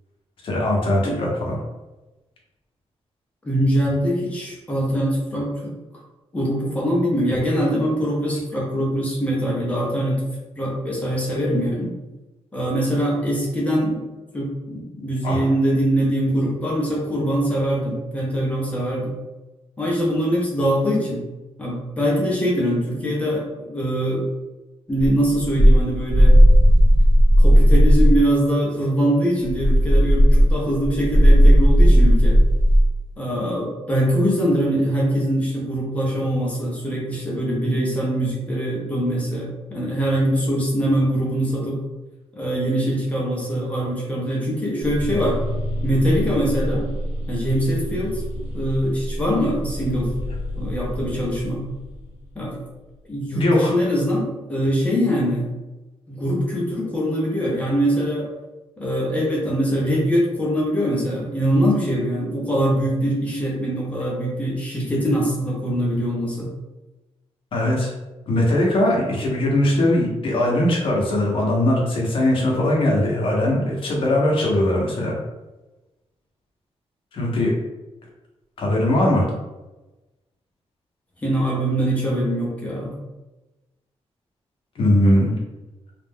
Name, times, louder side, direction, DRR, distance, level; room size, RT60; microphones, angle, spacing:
voice 1, 0.4-1.6 15.2-15.5 53.3-53.8 67.5-67.9 68.3-75.2 77.1-77.5 78.6-79.3 84.8-85.3, left 1 dB, 55° left, -2 dB, 0.8 m, -20 dB
voice 2, 3.4-5.7 6.3-10.2 10.6-11.9 12.5-14.0 14.3-19.1 19.8-21.2 21.6-24.3 24.9-26.4 27.4-32.4 33.2-41.8 42.3-45.4 45.8-46.9 47.3-48.2 48.5-50.1 50.6-51.6 52.3-52.5 53.1-55.5 56.1-58.3 58.8-66.5 81.2-83.0 85.2-85.4, equal, 10° left, -4 dB, 0.7 m, -23 dB
sound 1, 25.0-28.2 29.4-32.9, equal, 60° right, 0.9 m, -14 dB
sound 2, 44.8-52.9, equal, 90° left, 0.9 m, -29 dB
2.4 x 2.1 x 3.4 m, 1.1 s
wide cardioid pair, 175°, 11 cm